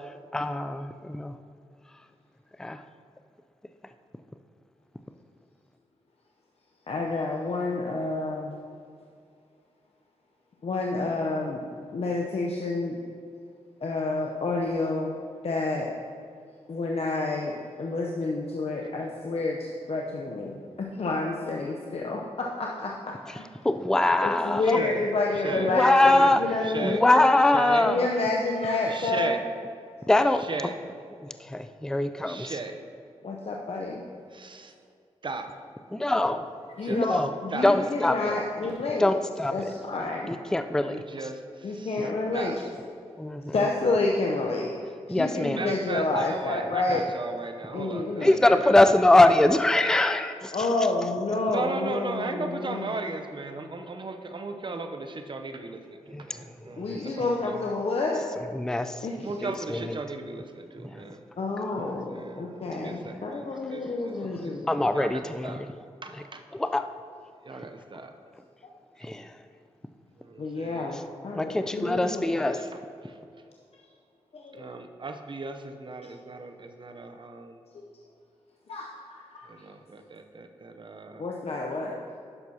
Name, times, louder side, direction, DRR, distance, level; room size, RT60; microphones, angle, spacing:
voice 1, 0.3-1.3 2.6-2.8 23.6-24.8 25.6-26.4 26.8-28.1 30.1-30.5 31.5-32.5 35.9-36.5 36.9-37.3 37.6-38.4 39.0-39.7 40.3-41.0 43.2-43.5 45.1-45.6 48.2-50.7 56.1-56.2 58.5-59.0 59.4-59.8 64.6-65.6 66.6-66.9 69.0-69.3 71.3-72.6, left 2 dB, 5° left, 10 dB, 0.4 m, -22 dB
voice 2, 6.9-8.6 10.6-11.7 11.9-13.0 13.8-15.1 15.4-15.9 16.7-23.4 24.2-27.2 27.8-29.3 33.2-34.0 36.8-39.1 39.5-40.3 41.6-42.6 43.5-44.7 45.1-47.0 47.7-48.4 50.5-52.9 56.8-58.3 59.0-59.3 61.4-64.7 70.4-72.5 74.3-74.7 77.7-77.8 78.7-79.5 81.2-82.0, left 3 dB, 55° left, -1 dB, 0.7 m, -29 dB
voice 3, 24.6-25.0 25.3-25.7 26.0-26.3 26.6-27.0 27.5-27.9 28.9-29.4 30.4-30.8 32.2-32.8 34.3-34.7 35.2-35.5 36.8-37.2 37.5-37.9 40.8-42.6 45.5-49.0 51.5-57.6 59.2-61.2 61.7-64.2 64.4-64.6 64.8-65.6 66.0-66.4 67.4-68.2 70.2-70.9 72.5-73.2 74.5-77.6 79.4-81.2, right 3 dB, 40° right, 6 dB, 0.7 m, -37 dB
11.0 x 6.0 x 2.8 m, 2.3 s
cardioid pair, 45°, 12 cm